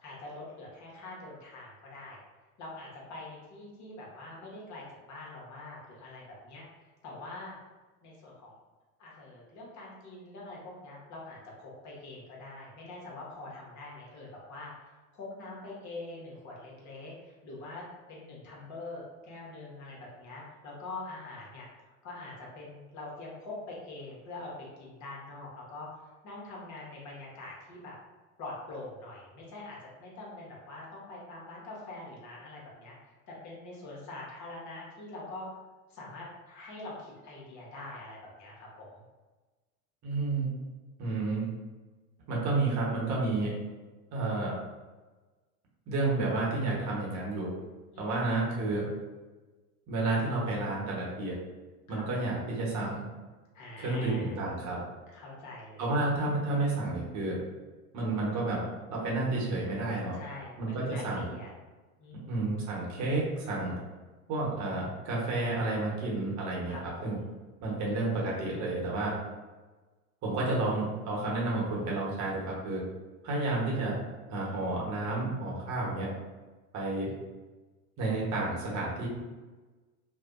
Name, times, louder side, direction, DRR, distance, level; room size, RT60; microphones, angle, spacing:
voice 1, 0.0-2.2 2.6-7.6 8.0-8.6 9.0-27.9 28.4-35.6 35.9-38.9 47.9-48.2 51.9-52.2 53.5-54.4 55.1-55.9 60.1-61.5 62.0-62.4 66.7-67.1, left 2 dB, 40° left, -3 dB, 1.0 m, -44 dB
voice 2, 40.0-40.4 41.0-41.5 42.3-43.5 44.1-44.5 45.9-47.5 48.0-48.9 49.9-51.4 51.9-53.1 53.8-54.8 55.8-57.4 57.9-58.6 58.9-60.2 60.6-61.3 62.3-63.8 64.3-66.7 67.0-67.2 67.6-69.1 70.2-72.8 73.2-74.0 74.3-76.1 76.7-77.1 78.0-79.1, right 2 dB, 40° right, -4 dB, 1.1 m, -30 dB
2.7 x 2.2 x 2.4 m, 1.2 s
hypercardioid pair, 85°, 43 cm